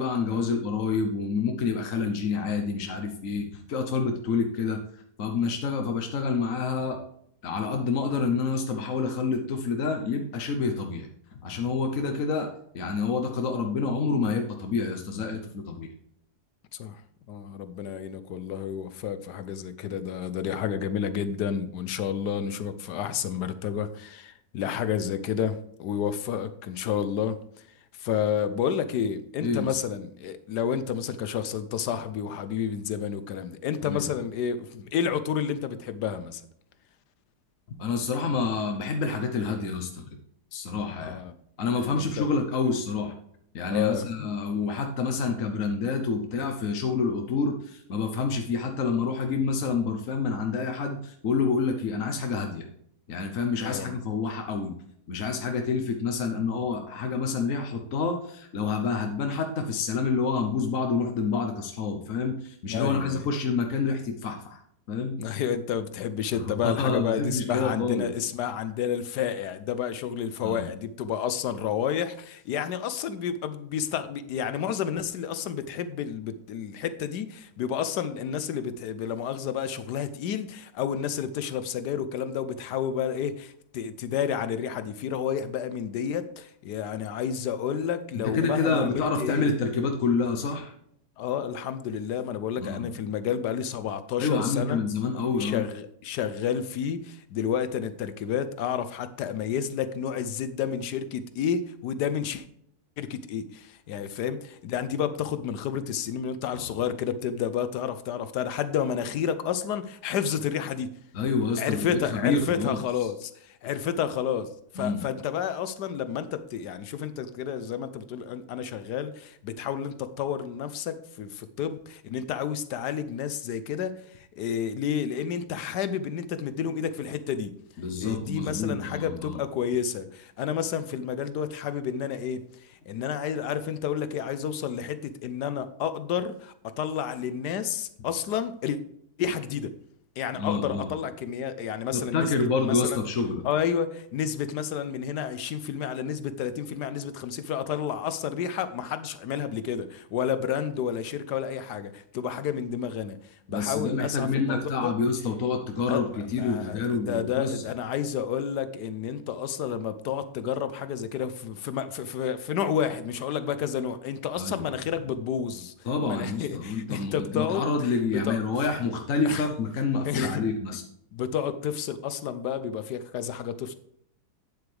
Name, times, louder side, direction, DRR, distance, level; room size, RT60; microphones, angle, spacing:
voice 1, 0.0-7.0 7.4-11.1 11.4-12.5 12.7-15.9 29.4-29.7 33.8-34.1 37.8-40.0 40.5-41.2 41.6-43.1 43.5-52.7 53.1-54.7 55.1-64.6 64.9-65.2 66.3-68.1 70.4-70.7 88.1-90.7 92.6-92.9 94.2-95.7 106.5-106.7 111.1-112.8 114.8-115.1 127.8-129.4 140.3-140.9 141.9-143.4 153.5-157.5 164.4-164.7 165.8-170.8, left 5 dB, 60° left, 4 dB, 1.2 m, -28 dB
voice 2, 17.3-27.4 28.0-36.4 41.0-41.3 41.8-42.3 43.6-44.3 53.6-53.9 62.7-63.3 65.2-89.5 91.2-94.8 95.4-102.4 103.0-110.9 111.6-127.6 128.0-138.8 139.2-139.7 140.2-143.0 143.4-154.9 155.9-156.0 156.4-165.7 166.0-168.4 169.2-169.4 170.0-170.4 171.1-173.7, left 8 dB, 85° left, 12 dB, 1.3 m, -30 dB
8.8 x 7.9 x 3.4 m, 0.70 s
omnidirectional pair, 1.7 m